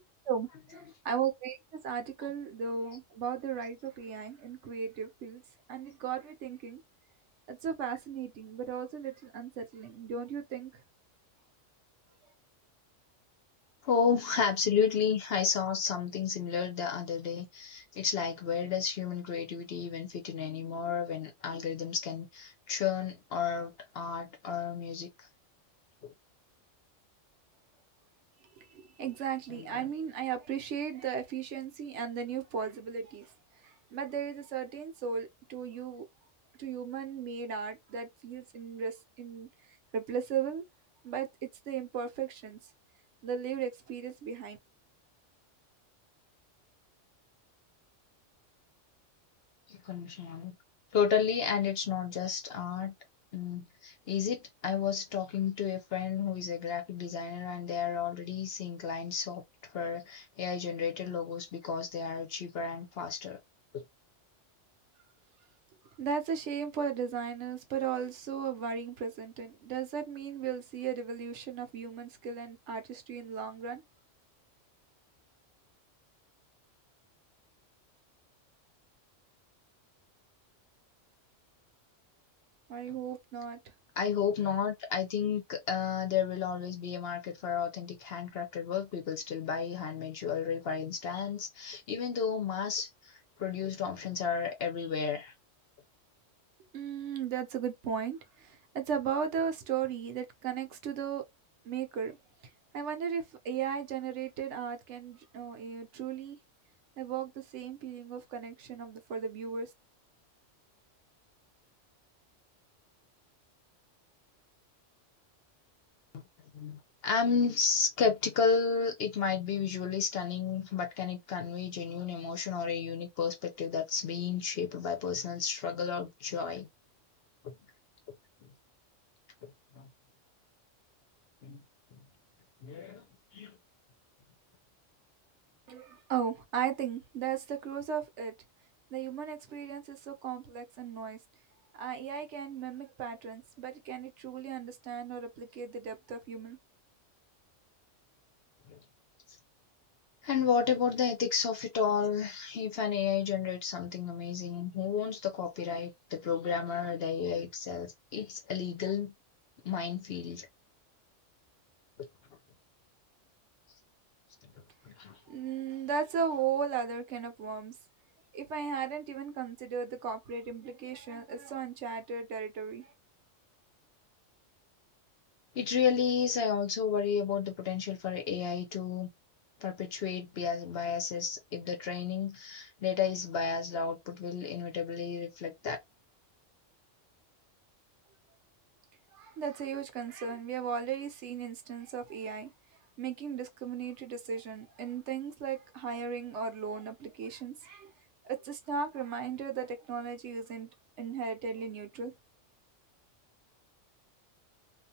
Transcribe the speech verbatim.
So, I was reading this article though about the rise of A I in creative fields, and it got me thinking. It's so fascinating, but also a little unsettling, don't you think? Oh, absolutely. I saw something similar the other day. It's like, where does human creativity even fit in anymore when algorithms can churn out art or music? Exactly. I mean, I appreciate the efficiency and the new possibilities, but there is a certain soul to you, to human-made art that feels irres- irreplaceable. But it's the imperfections, the lived experience behind. Totally, and it's not just art. Mm, is it? I was talking to a friend who is a graphic designer, and they are already seeing clients opt for A I generated logos because they are cheaper and faster. That's a shame for the designers, but also a worrying precedent. Does that mean we'll see a revolution of human skill and artistry in the long run? I hope not. I hope not. I think uh, there will always be a market for authentic handcrafted work. People still buy handmade jewelry, for instance, even though mass produced options are everywhere. Mm, that's a good point. It's about the story that connects to the maker. I wonder if A I generated art can uh, uh, truly evoke the same feeling of connection of the, for the viewers. I'm skeptical. It might be visually stunning, but can it convey genuine emotion or a unique perspective that's being shaped by personal struggle or joy? Oh, I think that's the cruise of it. The human experience is so complex and noised. Uh, A I can mimic patterns, but can it truly understand or replicate the depth of human? And what about the ethics of it all? If an A I generates something amazing, who owns the copyright? The programmer, the A I itself? It's a legal minefield. Mm, that's a whole other can of worms. If I hadn't even considered the corporate implications, it's so uncharted territory. It really is. I also worry about the potential for A I to perpetuate bias- biases. If the training data is biased, the output will inevitably reflect that. That's a huge concern. We have already seen instances of A I making discriminatory decisions in things like hiring or loan applications. It's a stark reminder that technology isn't inherently neutral.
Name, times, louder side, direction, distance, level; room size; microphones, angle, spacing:
voice 1, 0.3-5.4 5.7-6.8 7.5-10.7 28.6-33.3 33.6-36.1 36.6-39.5 39.9-40.6 41.0-42.6 43.2-44.6 66.0-73.8 82.7-83.6 96.7-101.2 101.6-102.2 102.7-106.4 107.0-109.7 135.7-138.3 138.9-141.2 141.8-146.6 165.3-167.7 168.3-172.9 189.1-192.5 193.0-197.9 198.3-200.7 201.0-202.1, right 7 dB, 70° right, 0.9 m, -36 dB
voice 2, 13.8-25.1 29.8-29.9 49.7-50.5 50.9-52.9 53.3-59.4 59.7-63.4 63.7-63.8 84.0-92.9 93.4-95.3 116.5-126.7 127.4-127.5 129.8-129.9 131.4-131.6 132.6-133.0 133.3-133.5 148.7-148.8 150.2-159.1 159.6-160.5 164.9-165.1 175.5-179.1 179.6-185.8, left 6 dB, 60° left, 0.8 m, -32 dB
2.4 x 2.4 x 2.7 m
omnidirectional pair, 1.3 m